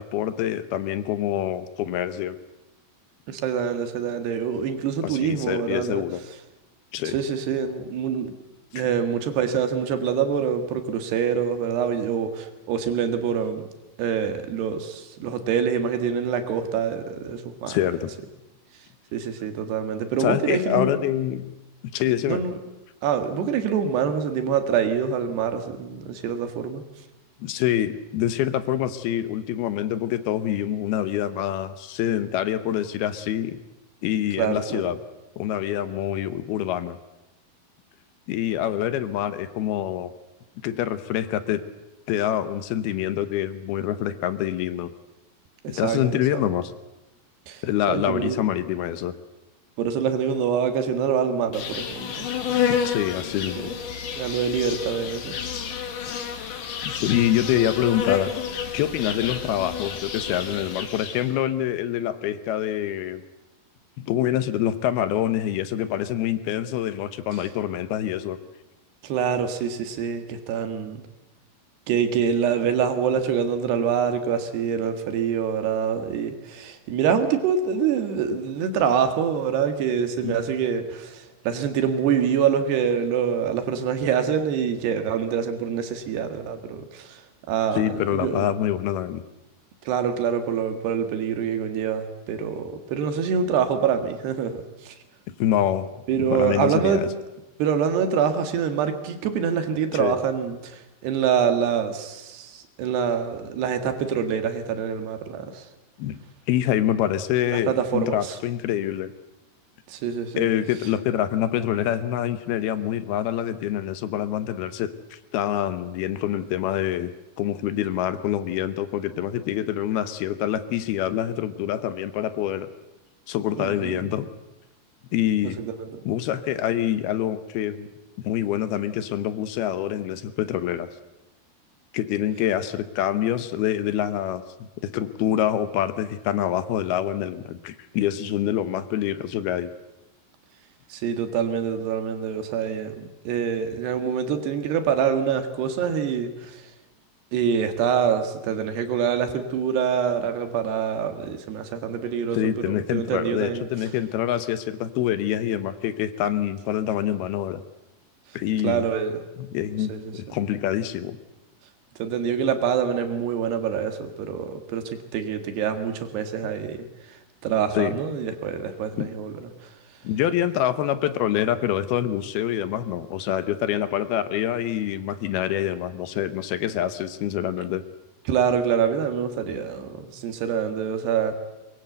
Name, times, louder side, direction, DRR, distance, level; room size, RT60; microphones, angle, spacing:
voice 1, 0.0-2.4 5.0-6.2 6.9-7.2 8.7-8.9 17.7-18.1 20.2-21.5 21.9-22.4 27.4-33.6 34.0-35.0 35.4-37.0 38.3-40.1 40.6-41.6 42.1-44.9 45.7-46.7 47.6-49.1 52.7-53.7 56.8-58.3 58.7-63.2 64.0-68.4 80.2-80.3 87.7-89.2 95.4-95.9 96.2-97.1 99.9-100.2 106.0-106.2 106.5-109.1 110.4-117.1 117.4-122.7 123.3-124.3 125.1-125.6 126.0-127.9 128.2-130.9 131.9-139.7 152.3-157.6 158.3-158.8 159.4-161.2 167.7-168.0 169.0-169.1 170.0-177.8, left 11 dB, 75° left, 12 dB, 2.8 m, -26 dB
voice 2, 3.3-6.0 7.0-8.3 8.7-13.6 14.0-17.8 19.1-20.9 22.3-22.5 23.0-26.8 34.4-34.8 45.6-46.5 47.5-48.4 49.8-52.7 53.6-53.7 54.2-55.4 69.0-71.0 71.9-87.2 87.5-88.5 89.9-95.0 96.1-97.0 97.6-105.7 107.5-108.4 109.9-110.5 123.6-124.1 125.4-126.0 140.9-146.6 147.3-153.7 158.6-159.2 159.9-160.4 162.0-166.9 167.4-169.5 178.3-181.3, right 7 dB, 85° right, 8 dB, 3.9 m, -25 dB
Insect, 51.5-61.4, left 8 dB, 60° left, 3.0 m, -30 dB
23.0 x 22.0 x 8.0 m, 1.0 s
omnidirectional pair, 4.7 m